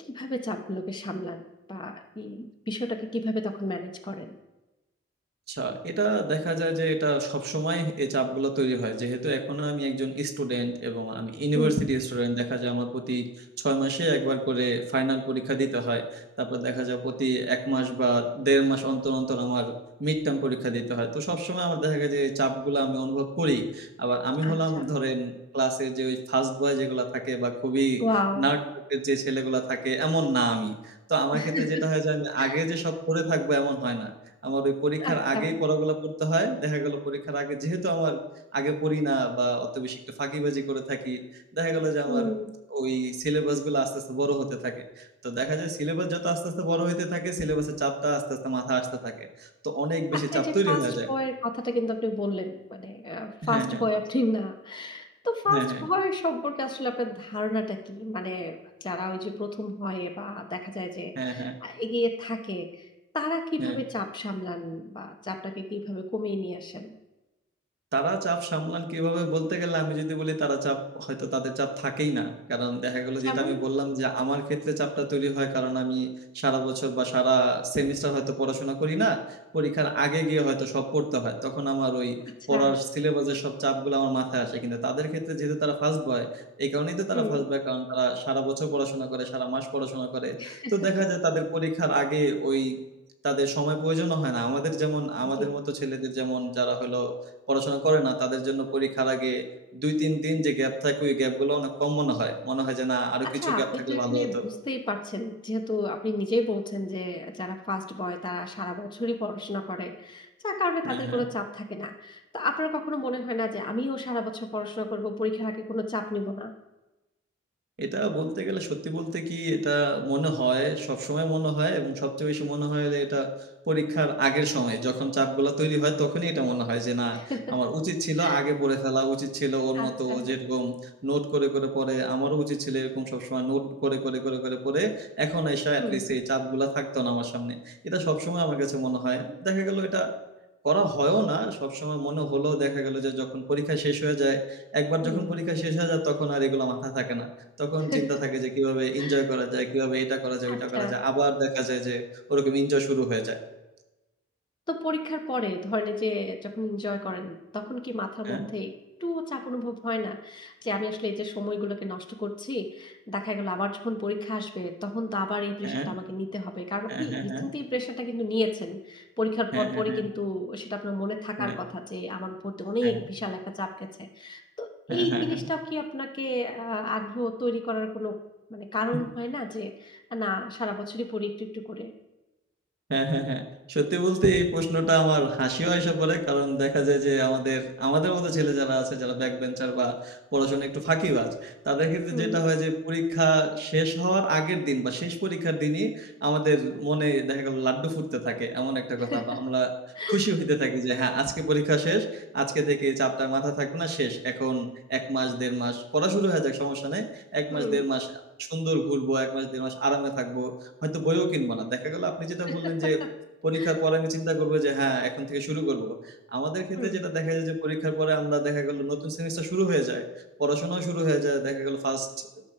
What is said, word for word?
কিভাবে চাপগুলোকে সামলান বা এই বিষয়টাকে কিভাবে তখন ম্যানেজ করেন? আচ্ছা, এটা দেখা যায় যে এটা সবসময় এই চাপগুলো তৈরি হয়। যেহেতু এখনো আমি একজন স্টুডেন্ট এবং আমি হুম, ইউনিভার্সিটি স্টুডেন্ট, দেখা যায় আমার প্রতি ছয় মাসে একবার করে ফাইনাল পরীক্ষা দিতে হয়। তারপর দেখা যায় প্রতি এক মাস বা দেড় মাস অন্তর, অন্তর আমার মিড টার্ম পরীক্ষা দিতে হয়। তো সবসময় আমার দেখা যায় যে এই চাপগুলা আমি অনুভব করি। আবার আমি হলাম আচ্ছা। ধরেন ক্লাসের যে ওই ফার্স্ট বয় যেগুলা থাকে বা খুবই ওয়াও! নার্ড টাইপের যে ছেলেগুলা থাকে এমন না আমি। তো আমার ক্ষেত্রে যেটা হয় যে আমি আগে যে সব পড়ে থাকবো এমন হয় না। আমার ওই পরীক্ষার আচ্ছা। আগেই পড়াগুলা পড়তে হয়। দেখা গেল পরীক্ষার আগে যেহেতু আমার আগে পড়ি না বা অত বেশি একটু ফাঁকিবাজি করে থাকি, দেখা গেল যে আমার হুম, ওই সিলেবাস গুলো আস্তে, আস্তে বড় হতে থাকে। তো দেখা যায় সিলেবাস যত আস্তে, আস্তে বড় হইতে থাকে সিলেবাসের চাপটা আস্তে, আস্তে মাথায় আসতে থাকে। তো অনেক বেশি আচ্ছা এই চাপ যে তৈরি হয়ে ফার্স্ট যায়। বয়ের কথাটা কিন্তু আপনি বললেন। মানে আ হ্যাঁ, ফার্স্ট হ্যাঁ। বয় আপনি না। তো হ্যাঁ, ফার্স্ট হ্যাঁ। বয় সম্পর্কে আসলে আপনার ধারণাটা কি? মানে যারা ওই যে প্রথম হয় বা দেখা যায় যে হ্যাঁ, হ্যাঁ। আ এগিয়ে থাকে, তারা হ্যাঁ। কিভাবে চাপ সামলান বা চাপটাকে কিভাবে কমিয়ে নিয়ে আসেন? তারা চাপ সামলান কিভাবে বলতে গেলে আমি যদি বলি তারা চাপ হয়তো তাদের চাপ থাকেই না। কারণ দেখা গেল যেটা যেমন? আমি বললাম যে আমার ক্ষেত্রে চাপটা তৈরি হয় কারণ আমি সারা বছর বা সারা সেমিস্টার হয়তো পড়াশোনা করি না। পরীক্ষার আগে গিয়ে হয়তো সব পড়তে হয়। তখন আমার ওই আচ্ছা। পড়ার সিলেবাসের সব চাপগুলো আমার মাথায় আসে। কিন্তু তাদের ক্ষেত্রে যেহেতু তারা ফার্স্ট বয়, এই কারণেই তো তারা হুম। ফার্স্ট বয় কারণ তারা সারা বছর পড়াশোনা করে, সারা মাস পড়াশোনা করে। তো দেখা যায় তাদের পরীক্ষার আগে ওই তাদের সময় প্রয়োজনও হয় না। আমাদের যেমন জি। আমাদের মতো ছেলেদের যেমন যারা হলো পড়াশোনা করে না, তাদের জন্য পরীক্ষার আগে দুই তিন দিন যে গ্যাপ থাকে, ওই গ্যাপগুলো অনেক কম মনে হয়। মনে হয় যে না আরো আচ্ছা, কিছু গ্যাপ আপনি তো থাকলে ভালো এখানে হতো। বুঝতেই পারছেন, যেহেতু আপনি নিজেই বলছেন যে যারা ফার্স্ট বয় তারা সারা বছরই পড়াশোনা করে। যার কারণে হ্যাঁ, তাদের হ্যাঁ। কোনো চাপ থাকে না। তো আপনার কখনো মনে হয় না যে আমিও সারা বছর পড়াশোনা করব, পরীক্ষার আগে কোনো চাপ নিব না? এটা বলতে গেলে সত্যি বলতে কি এটা মনে হয়, সবসময় মনে হয় এবং সবচেয়ে বেশি মনে হয় যে এটা পরীক্ষার আগের সময় যখন চাপগুলা তৈরি হয় তখনই এটা মনে হয় যে, না আমার উচিত ছিল আগে পড়ে ফেলা, উচিত ছিল ওর মতো আচ্ছা। ও যেরকম নোট করে, করে পড়ে আমারও উচিত ছিল এরকম সবসময় নোট করে, করে, করে, করে পড়ে এখন এসে এট হুম, লিস্ট এই চাপগুলা থাকতো না আমার সামনে। এটা সবসময় আমার কাছে মনে হয়। দেখা গেল এটা করা হয়ও না। সবসময় মনে হলেও দেখা গেল যে যখন পরীক্ষা শেষ হয়ে যায়, একবার হুম। যখন পরীক্ষা শেষ হয়ে যায় তখন আর এগুলো মাথায় থাকে না। তখন চিন্তা থাকে যে কিভাবে এনজয় করা যায়, কিভাবে এটা করা যায়, ওইটা আচ্ছা। করা যায়। আবার দেখা যায় যে ওরকম এনজয় শুরু হয়ে যায়। তো পরীক্ষার পরে ধরেন এই যে যখন এনজয় করেন, তখন কি মাথার হ্যাঁ, মধ্যে একটুও চাপ অনুভব হয় না? যে আমি আসলে এই যে সময়গুলোকে নষ্ট করছি, দেখা গেল আবার যখন পরীক্ষা আসবে তখন তো আবার এই হ্যাঁ, প্রেশারটা আমাকে নিতে হবে। কারণ হ্যাঁ, আপনি হ্যাঁ, হ্যাঁ, রিসেন্টলি এই প্রেশারটা কিন্তু নিয়েছেন। পরীক্ষার হ্যাঁ, হ্যাঁ, পরপরই হ্যাঁ, কিন্তু সেটা আপনার মনে থাকার হ্যাঁ, কথা যে আমার উপর দিয়ে অনেক হ্যাঁ, বিশাল একটা চাপ গেছে। তো হ্যাঁ, এই হ্যাঁ, হ্যাঁ। জিনিসটাও কি আপনাকে আ আগ্রহ তৈরি করার কোনো মানে কারণ হয় না যে, না সারা বছরই পড়ি একটু, একটু করে? হ্যাঁ, হ্যাঁ, হ্যাঁ। সত্যি বলতে এই প্রশ্নটা আমার হাসিও আইসা পড়ে। কারণ দেখা যায় যে আমাদের, আমাদের মতো ছেলে যারা আছে যারা ব্যাক বেঞ্চার বা পড়াশোনায় একটু ফাঁকিবাজ, তাদের ক্ষেত্রে হুম, যেটা হয় যে পরীক্ষা শেষ হওয়ার আগের দিন বা শেষ পরীক্ষার দিনই আমাদের মনে দেখা গেল লাড্ডু ফুটতে থাকে। এমন একটা কথা বা আমরা খুশি হইতে থাকি যে হ্যাঁ, আজকে পরীক্ষা শেষ। আজকে থেকে এই চাপটা মাথায় থাকবে না, শেষ। এখন এক মাস দেড় মাস পড়া শুরু হয়ে যাক সমস্যা নাই। এক মাস হুম। দেড় মাস সুন্দর ঘুরবো, এক মাস দেড় মাস আরামে থাকবো। হয়তো বইও কিনব না। দেখা গেল আপনি যেটা বললেন যে, পরীক্ষার পরে আমি চিন্তা করব যে হ্যাঁ, এখন থেকে শুরু করব। আমাদের ক্ষেত্রে হুম, যেটা দেখা যায় যে পরীক্ষার পরে আমরা দেখা গেল নতুন সেমিস্টার শুরু হয়ে যায়। পড়াশোনাও শুরু হয়ে যায়। দেখা গেল ফার্স্ট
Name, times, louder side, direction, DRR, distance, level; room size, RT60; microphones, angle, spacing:
voice 1, 0.1-1.4 1.7-4.4 11.5-11.8 24.4-24.9 28.0-28.5 31.3-31.8 32.4-32.7 35.0-35.5 42.1-42.5 50.1-50.8 51.1-62.9 63.1-66.9 73.2-73.6 82.5-82.7 87.1-87.4 90.4-90.7 95.4-95.5 103.4-116.5 127.1-127.6 128.2-128.4 129.7-130.3 135.8-136.1 145.0-145.4 147.9-148.0 149.0-149.2 150.5-151.0 154.7-158.7 159.0-178.2 178.5-181.9 192.1-192.4 199.0-199.2 200.0-200.2 207.5-207.8 212.5-212.7 213.5-213.7 216.8-217.1, left 1 dB, 25° left, 6 dB, 0.8 m, -31 dB
voice 2, 5.5-19.7 20.0-28.0 28.4-28.6 28.9-34.1 34.4-38.2 38.5-42.3 42.7-49.1 49.6-51.1 53.4-53.8 55.5-55.8 61.2-61.5 63.6-63.8 67.9-79.2 79.5-82.2 82.5-92.8 93.2-97.1 97.5-99.4 99.7-103.3 103.6-104.4 110.8-111.2 117.8-123.3 123.7-127.2 127.5-130.7 131.0-140.1 140.6-147.3 147.6-152.0 152.3-153.4 158.3-158.5 165.6-165.9 166.9-167.5 169.5-170.0 171.4-171.5 172.8-173.0 174.9-175.4 182.9-183.4 183.7-199.8 200.1-210.5 210.8-213.0 213.4-220.1 220.4-222.3, right 2 dB, 55° right, 6 dB, 1.1 m, -27 dB
13.0 x 6.2 x 5.8 m, 1.0 s
head